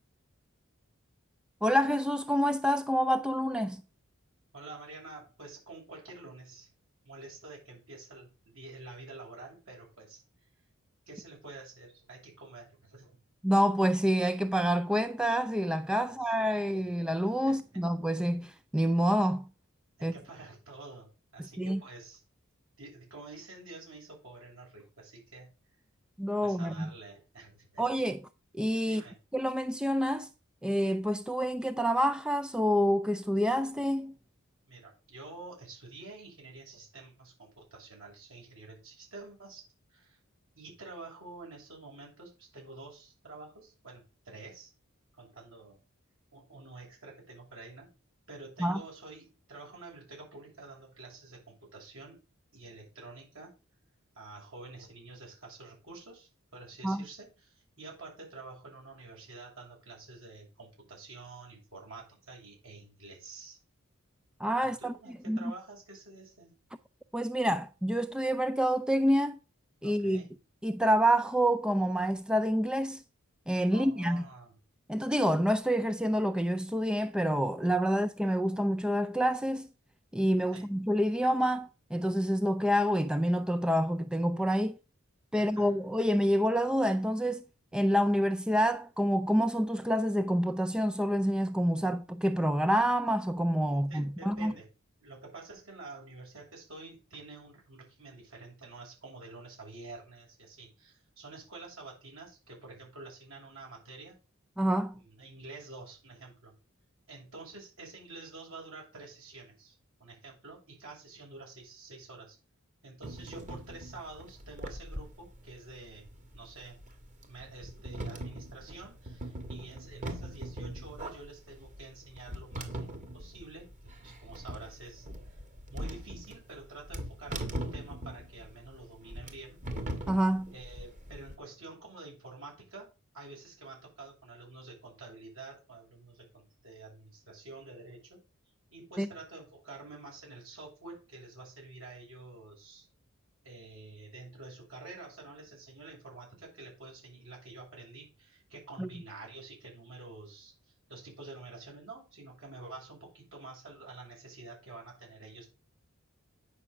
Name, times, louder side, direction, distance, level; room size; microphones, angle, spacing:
voice 1, 1.6-3.8 13.4-19.5 20.0-20.1 21.4-21.8 26.2-26.9 27.8-28.3 28.5-29.0 29.3-30.3 30.6-34.1 48.6-48.8 56.8-57.0 64.4-64.9 65.3-65.5 67.1-69.4 69.8-70.2 70.6-73.0 73.5-74.2 74.9-79.7 80.1-84.8 85.3-87.4 87.7-94.5 104.6-105.0 130.1-130.5 139.0-139.1 148.8-148.9, equal, 5° right, 0.4 m, -27 dB
voice 2, 4.5-6.7 7.0-10.2 11.1-13.2 16.0-16.2 17.5-17.6 20.0-22.2 22.8-25.5 26.4-27.8 28.9-29.2 34.7-39.6 39.9-40.2 40.6-44.7 45.1-45.8 46.3-47.9 48.3-52.2 52.5-53.5 54.2-63.6 64.8-66.5 69.8-70.3 73.7-74.6 77.6-78.0 80.5-80.7 85.3-85.7 93.7-94.7 95.0-104.2 105.0-106.5 107.1-112.4 112.8-116.1 116.3-116.8 117.3-123.7 124.0-125.4 125.7-129.6 130.5-138.2 138.7-142.9 143.4-150.5 150.9-155.5, right 3 dB, 70° right, 7.1 m, -48 dB
sound 1, 113.0-131.3, right 1 dB, 35° right, 1.8 m, -41 dB
9.6 x 5.9 x 5.9 m
head